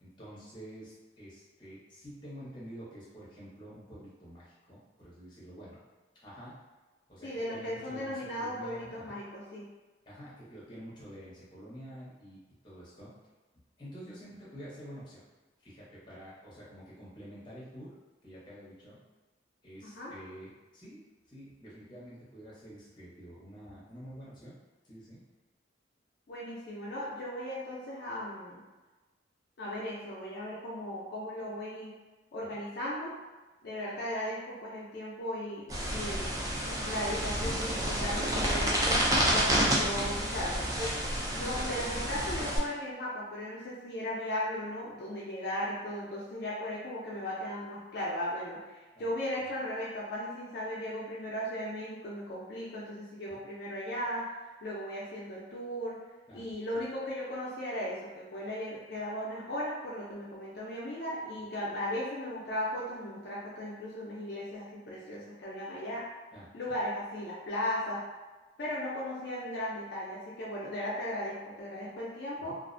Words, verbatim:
Entonces, este, sí tengo entendido que es, por ejemplo, un pueblito mágico, por así decirlo. Bueno, ajá. O sea, Sí, que de los tiene que mucho son de herencia denominados colonial, pueblitos ajá. mágicos, sí. Ajá, que tío, tiene mucho de herencia colonial y, y todo esto. Entonces, yo siento que pudiera ser una opción. Fíjate, para, o sea, como que complementar el tour, que ya te había dicho, Ajá. este, sí, sí, definitivamente pudiera ser, este, tío, una, una muy buena opción. Sí, sí, sí. Buenísimo, ¿no? Yo voy entonces a, mm, a ver eso, voy a ver cómo, cómo lo voy organizando. De verdad te agradezco pues el tiempo y, y la dedicación que me brindaste para ver esta información. O sea, pues, no, de las distancias yo puedo ver en el mapa, pero yo no sé si era viable o no, dónde llegar y todo. Entonces ya por ahí como que me va quedando más claro. Ah, bueno, yo hubiera hecho al revés, capaz y sin saber llego primero a Ciudad de México y me complico, entonces si llego primero allá, luego voy haciendo el tour. Ajá, Y lo único que yo conocía era eso, que Puebla lleg- quedaba unas horas, por lo que me comentó mi amiga, y que a, a veces me mostraba fotos, me mostraba fotos incluso de unas iglesias así preciosas que habían allá, ajá, lugares así, las plazas, pero no conocía en gran detalle, así que bueno, de verdad te agradezco, te agradezco el tiempo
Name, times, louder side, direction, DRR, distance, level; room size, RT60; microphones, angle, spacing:
voice 1, 0.0-5.8 6.2-6.5 7.1-9.2 10.1-12.4 12.6-13.1 13.8-15.2 15.6-18.0 18.2-19.0 19.6-21.0 21.3-24.5 24.8-25.2 49.0-49.1 53.3-53.4 56.3-56.4 56.7-56.8 66.3-66.5 72.5-72.6, equal, 25° left, -8 dB, 0.7 m, -48 dB
voice 2, 7.2-9.7 19.8-20.1 26.3-28.6 29.6-31.9 32.3-33.1 33.6-41.0 41.3-54.3 54.6-56.0 56.3-66.0 66.5-68.0 68.6-72.5, left 1 dB, 55° left, -6 dB, 0.4 m, -37 dB
sound 1, 35.7-42.6, equal, 20° right, 0.3 m, -29 dB
2.4 x 2.0 x 2.5 m, 1.2 s
head